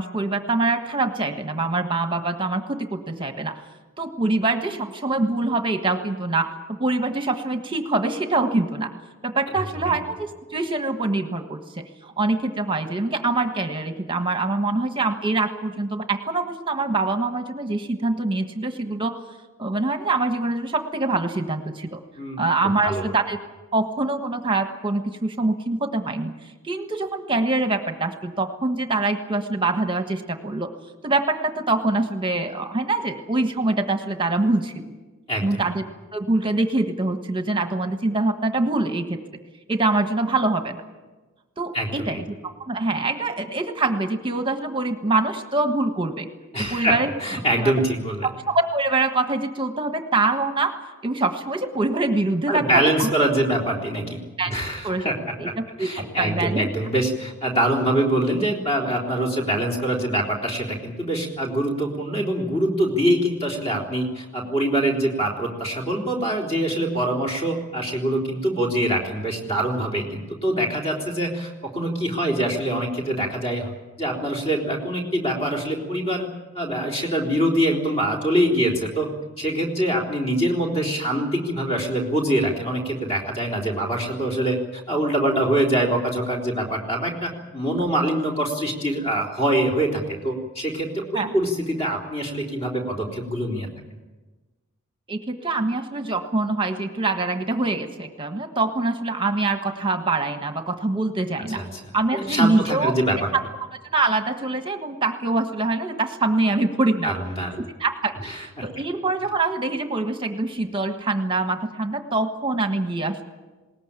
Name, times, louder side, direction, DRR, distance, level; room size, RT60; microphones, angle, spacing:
voice 1, 0.0-3.6 4.0-8.9 9.2-19.2 19.6-22.0 22.4-23.4 23.7-26.3 26.6-30.7 31.0-34.9 35.4-35.8 36.1-39.2 39.7-40.8 41.6-42.2 42.7-46.3 46.6-47.1 47.6-47.7 48.5-50.7 51.0-53.1 54.4-54.5 54.8-55.5 55.8-56.7 91.1-91.3 95.1-101.6 101.9-102.9 103.9-107.1 107.6-113.2, right 2 dB, 20° right, 6 dB, 1.4 m, -24 dB
voice 2, 35.3-35.6 41.7-42.1 46.5-48.3 52.5-54.2 54.5-55.2 55.4-55.5 55.8-73.7 74.0-76.3 76.6-79.1 79.4-93.7 101.5-101.8 102.1-103.3 107.0-107.6 108.2-108.6, right 1 dB, 25° left, 0 dB, 3.9 m, -24 dB
20.5 x 19.0 x 9.0 m, 1.2 s
head